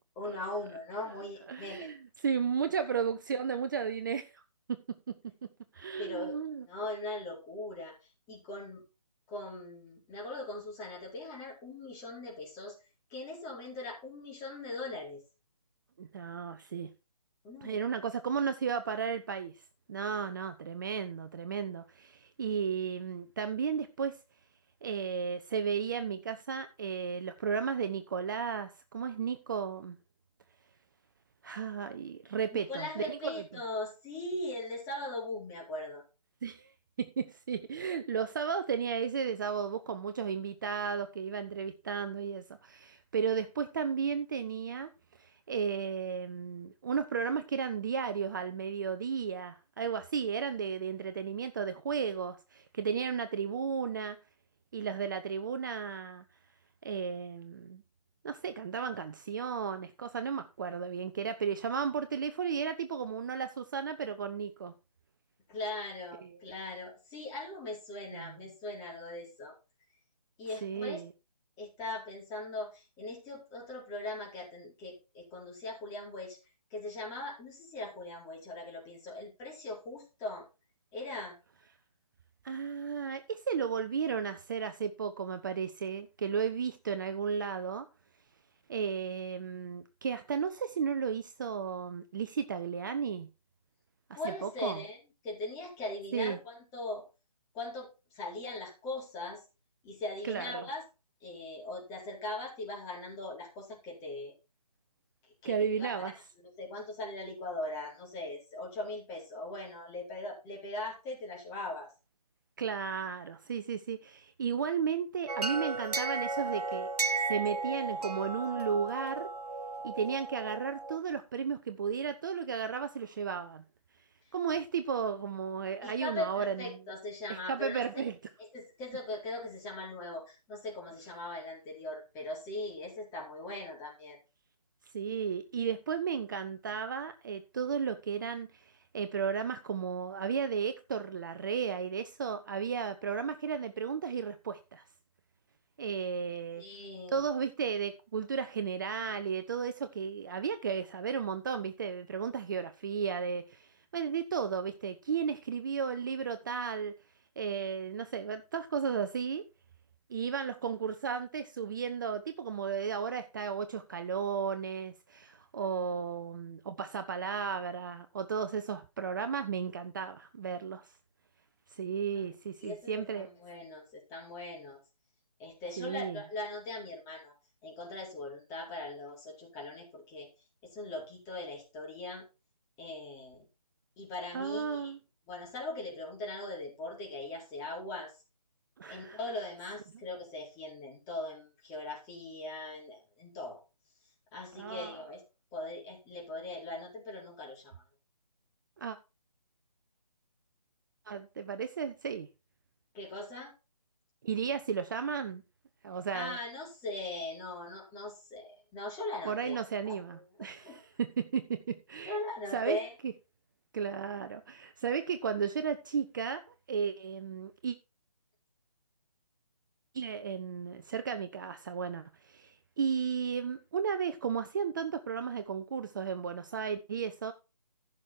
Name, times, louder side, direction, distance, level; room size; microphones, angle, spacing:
voice 1, 0.2-1.9 6.0-6.3 6.7-7.9 8.3-8.8 9.3-12.7 13.1-15.2 17.4-17.8 32.5-36.0 65.5-69.5 70.4-71.0 71.6-76.4 76.7-80.4 80.9-81.3 94.1-95.0 95.2-97.0 97.5-97.9 98.1-99.4 99.8-100.8 101.2-104.3 105.4-106.0 106.4-111.9 125.8-127.8 128.5-134.2 146.6-147.2 172.1-174.8 175.4-177.3 177.6-180.3 180.6-182.2 182.8-183.5 184.0-184.9 185.3-188.1 188.9-193.6 194.3-195.2 195.5-197.7 202.9-203.5 206.1-209.6 209.8-210.2 210.5-210.8 212.1-212.9, left 2 dB, 15° left, 4.4 m, -40 dB
voice 2, 1.1-2.0 2.2-4.4 4.7-4.8 5.1-5.2 5.7-6.6 16.0-16.9 17.6-19.5 19.9-24.2 24.8-30.0 31.4-33.4 36.4-36.7 37.0-44.9 45.2-54.2 54.7-56.2 56.8-57.8 58.2-64.7 66.2-66.4 68.1-68.3 70.6-71.1 82.4-87.9 88.7-93.3 94.1-94.8 96.1-96.4 100.2-100.7 105.4-106.1 112.6-119.3 119.8-123.6 124.3-126.8 127.3-128.1 134.9-144.8 145.8-146.6 147.1-157.0 157.4-159.4 160.1-170.8 171.7-173.3 175.8-176.2 184.3-185.0 188.8-189.2 194.5-195.0 198.8-199.0 201.1-202.3 204.2-205.4 205.8-206.4 209.2-212.2 212.5-212.8 213.0-213.1 213.7-216.4 216.7-217.8 219.9-227.3, right 6 dB, 30° right, 0.7 m, -34 dB
sound 1, 115.3-121.0, right 3 dB, 75° right, 1.4 m, -35 dB
15.0 x 6.3 x 4.4 m
figure-of-eight pair, 150°, 20 cm